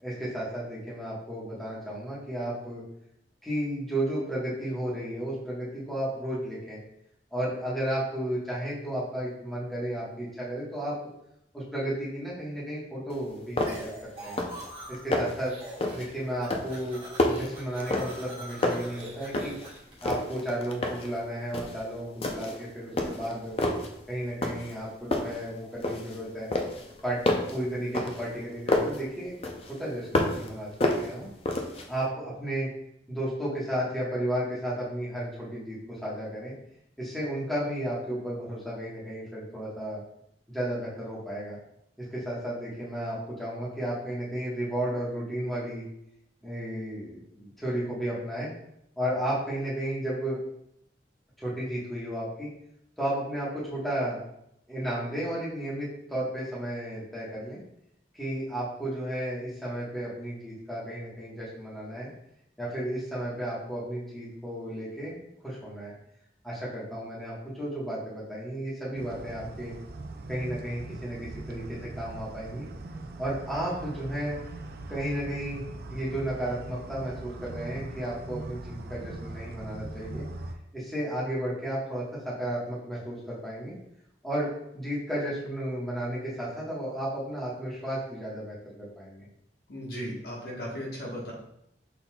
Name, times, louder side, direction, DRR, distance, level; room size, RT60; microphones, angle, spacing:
voice 1, 0.0-2.8 3.4-6.8 7.3-11.0 11.5-13.9 14.2-14.4 14.9-15.5 15.9-19.5 20.0-23.6 24.1-26.5 27.0-27.2 27.5-29.3 29.7-30.7 31.0-31.3 31.9-32.7 33.1-36.5 37.0-40.0 40.5-41.6 42.0-45.8 46.4-48.5 49.0-50.4 51.4-52.5 53.0-54.2 54.7-57.6 58.1-62.1 62.6-65.2 65.4-65.9 66.4-69.7 70.3-72.7 73.2-74.4 74.9-75.6 75.9-80.2 80.7-83.7 84.2-89.3, right 1 dB, ahead, -8 dB, 1.2 m, -33 dB
sound 1, 13.1-13.2 13.6-14.0 14.2-14.7 14.9-15.4 15.8-16.1 16.5-18.3 18.6-19.7 20.0-21.1 21.5-21.8 22.2-22.6 23.0-23.9 24.4-24.8 25.1-26.2 26.5-29.0 29.4-30.5 30.8-31.9, left 1 dB, 35° left, 0.5 m, -29 dB
sound 2, 13.7-15.2 15.4-16.1 16.4-19.9, right 1 dB, 30° right, 1.3 m, -43 dB
sound 3, 69.0-80.5, right 2 dB, 60° right, 0.4 m, -41 dB
voice 2, 89.7-91.3, equal, 65° left, -4 dB, 1.3 m, -36 dB
5.7 x 4.1 x 2.3 m, 0.78 s
head